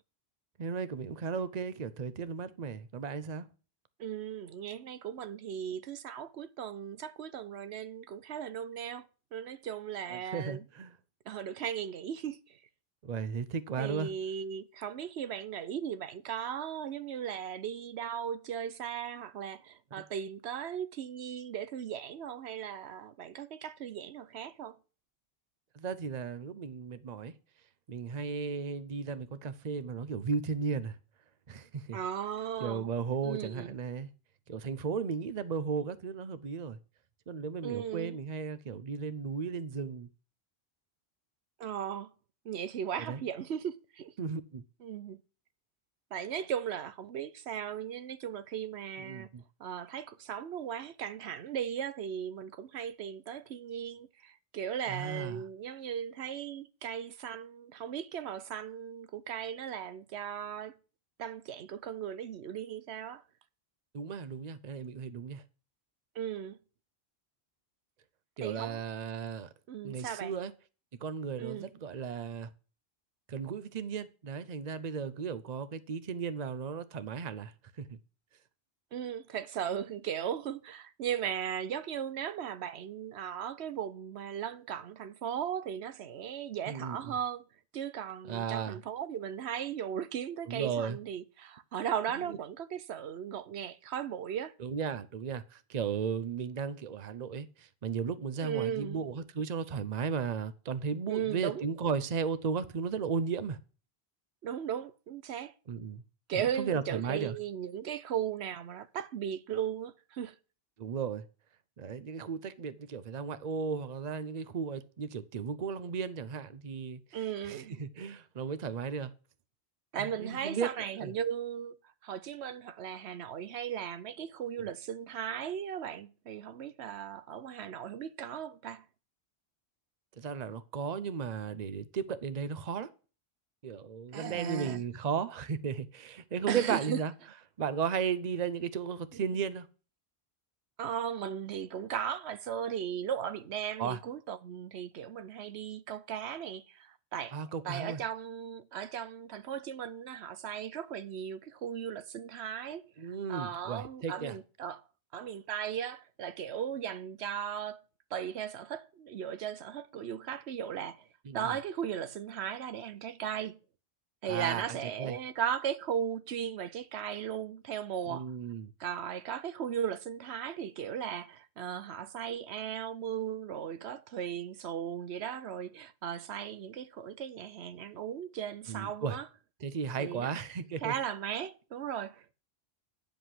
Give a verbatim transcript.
Ngày hôm nay của mình cũng khá là ô kê, kiểu, thời tiết nó mát mẻ, còn bạn thì sao? Ừm, ngày hôm nay của mình thì thứ Sáu cuối tuần, sắp cuối tuần rồi nên cũng khá là nôn nao, nên nói chung À. là, ờ, được hai ngày nghỉ. Uầy, thế thích quá, đúng không? Thì không biết khi bạn nghỉ thì bạn có, giống như là, đi đâu chơi xa hoặc là, ờ, tìm tới thiên nhiên để thư giãn hông? Hay là bạn có cái cách thư giãn nào khác hông? Thật ra thì là lúc mình mệt mỏi ấy, mình hay đi ra mấy quán cà phê mà nó, kiểu, view thiên nhiên à. Ờ, Kiểu, bờ hồ ừm, chẳng ừm. hạn này, kiểu, thành phố thì mình nghĩ ra bờ hồ các thứ nó hợp lý rồi, chứ còn nếu mà mình ở quê Ừm. mình hay, a, kiểu, đi lên núi, lên rừng. Ờ, vậy thì quá Kiểu hấp đấy. dẫn. Ừm. Tại nói chung là hổng biết sao, nh nói chung là khi mà, Ừm, ừm. ờ, thấy cuộc sống nó quá căng thẳng đi á, thì mình cũng hay tìm tới thiên nhiên, kiểu là, À. giống như thấy cây xanh, hông biết cái màu xanh của cây nó làm cho tâm trạng của con người nó dịu đi hay sao á. Đúng mà, đúng nha, cái này mình cũng thấy đúng nha. Ừm. Kiểu Thì hông là, ừm, ngày sao bạn? xưa ấy, thì con người nó Ừm. rất, gọi là, gần gũi với thiên nhiên, đấy, thành ra bây giờ cứ, kiểu, có cái tí thiên nhiên vào nó nó thoải mái hẳn à. Ừm, thật sự, kiểu, nhưng mà giống như nếu mà bạn ở cái vùng mà lân cận thành phố thì nó sẽ dễ Ừm, thở ừm, ừm. hơn, chứ còn trong thành À. phố thì mình thấy dù là kiếm tới Đúng cây rồi. xanh thì ở đâu đó nó vẫn có cái sự ngột ngạt khói bụi á. Đúng nha, đúng nha. Kiểu, mình đang, kiểu, ở Hà Nội ấy, mà nhiều lúc muốn ra ngoài đi Ừm. bộ các thứ cho nó thoải mái mà toàn thấy bụi Ừm, với lại đúng. tiếng còi xe ô tô các thứ nó rất là ô nhiễm mà. Đúng, đúng, chính xác. Ừm, ừm, Kiểu, đấy, không thể nào thoải trừ mái được. khi những cái khu nào mà nó tách biệt luôn á. Đúng rồi. Đấy, những cái khu tách biệt như kiểu phải ra ngoại ô hoặc là ra những cái khu ấy như kiểu tiểu vương quốc Long Biên chẳng hạn thì Ừm, ừm. nó mới thoải mái được. Tại Đấy, mình thế thì thấy không biết sau này hình như Hồ Chí Minh hoặc là Hà Nội hay làm mấy cái khu du Ừm. lịch sinh thái á bạn, thì hông biết là ở ngoài Hà Nội hông biết có hông ta? Thật ra là nó có nhưng mà để để tiếp cận đến đấy nó khó lắm, kiểu, dân đen như À. mình khó. Thế không biết bạn thì sao? Bạn có hay đi ra những cái chỗ có có thiên Ừm. nhiên không? Ờ, mình thì cũng có, hồi xưa thì lúc ở Việt Nam Có thì à? cuối tuần thì, kiểu, mình hay đi câu cá nè, tại À, câu tại cá ở luôn à? trong ở trong thành phố Hồ Chí Minh á, họ xây rất là nhiều cái khu du lịch sinh thái Ừm, ở uầy, thích ở miền nha. ở ở miền Tây á, là, kiểu, dành cho tùy theo sở thích, dựa trên sở thích của du khách. Ví dụ là Ừm, tới ừm. cái khu du lịch sinh thái đó để ăn trái cây, thì là À, nó ăn trái sẽ cây. có cái khu chuyên về trái cây luôn theo mùa. Ừm. Còi có cái khu du lịch sinh thái thì, kiểu là, ờ, họ xây ao, mương rồi có thuyền xuồng vậy đó, rồi, ờ, xây những cái kh cái nhà hàng ăn uống trên Ừm, sông uầy, á, thế thì hay thì nó quá. khá là mát đúng rồi.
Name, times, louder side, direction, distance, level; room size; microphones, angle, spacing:
voice 1, 0.6-3.5 10.1-11.0 13.0-14.1 25.7-27.3 27.9-31.0 31.5-32.0 32.6-34.1 34.5-36.8 37.3-40.1 43.1-43.2 44.2-44.6 49.0-49.4 54.9-55.4 63.9-65.4 68.4-69.5 69.8-70.5 71.0-72.5 73.3-77.5 77.8-78.0 86.7-87.1 88.3-88.8 90.5-91.0 92.3-92.4 94.6-103.6 105.7-106.0 106.3-107.4 110.8-111.3 111.8-117.0 117.4-119.1 120.0-121.1 130.2-132.9 133.6-137.1 137.6-139.7 143.8-144.0 147.3-148.0 153.0-154.4 161.2-161.6 164.2-165.2 168.1-168.7 178.7-179.2 179.6-180.9, right 6 dB, 45° right, 0.8 m, -35 dB
voice 2, 4.0-9.1 9.3-10.6 11.3-12.4 13.8-24.8 31.9-32.9 33.2-33.7 37.6-38.2 41.6-42.1 42.4-44.1 44.8-45.2 46.1-49.3 49.6-60.7 61.2-63.2 66.2-66.6 68.4-68.8 69.7-70.3 71.4-71.7 78.9-87.4 87.7-94.5 98.4-99.0 101.1-101.7 104.4-105.5 106.3-110.3 117.1-117.8 119.9-121.8 122.0-128.8 134.1-134.8 136.5-137.0 139.1-139.3 140.8-147.4 147.6-152.8 153.3-154.8 155.1-157.8 158.1-161.1 161.3-163.6 164.2-168.3 168.8-179.3 180.0-180.3 180.8-182.3, right 9 dB, 90° right, 1.0 m, -37 dB
9.9 x 5.2 x 7.5 m
omnidirectional pair, 1.1 m